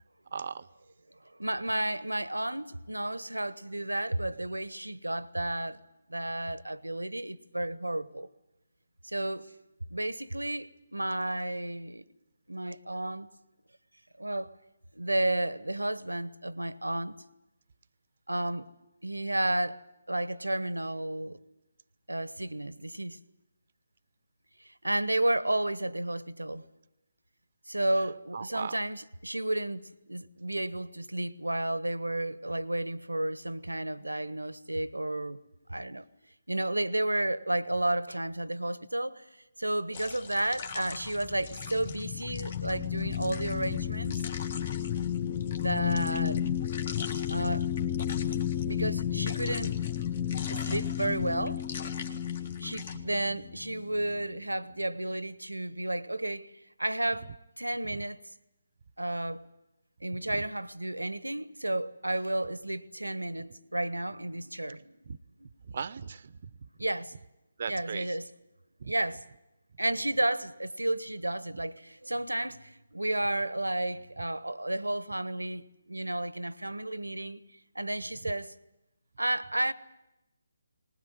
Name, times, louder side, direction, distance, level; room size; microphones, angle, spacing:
voice 1, 0.3-0.7 28.3-28.8 57.9-58.0 60.1-60.4 65.1-65.2 65.6-66.7 67.6-68.2 68.8-68.9 78.2-78.3, right 6 dB, 50° right, 0.8 m, -38 dB
voice 2, 1.2-5.8 6.1-8.3 9.0-9.5 9.9-12.1 12.5-13.3 14.2-14.5 14.9-17.2 18.3-18.7 19.0-21.4 22.1-23.2 24.6-26.6 27.7-35.4 35.7-36.0 36.5-44.2 45.6-46.4 47.3-47.7 48.6-49.8 50.5-51.6 52.6-56.5 56.8-57.3 57.6-58.2 59.0-59.4 60.0-65.0 65.4-65.5 66.8-67.1 67.7-68.3 68.9-69.2 69.8-77.4 77.7-78.5 79.2-79.7, right 1 dB, 85° right, 1.0 m, -32 dB
sound 1, 39.9-53.0, left 5 dB, 45° left, 1.9 m, -44 dB
sound 2, 40.7-54.4, left 10 dB, 15° left, 0.7 m, -33 dB
20.0 x 20.0 x 9.5 m
figure-of-eight pair, 145°, 0 cm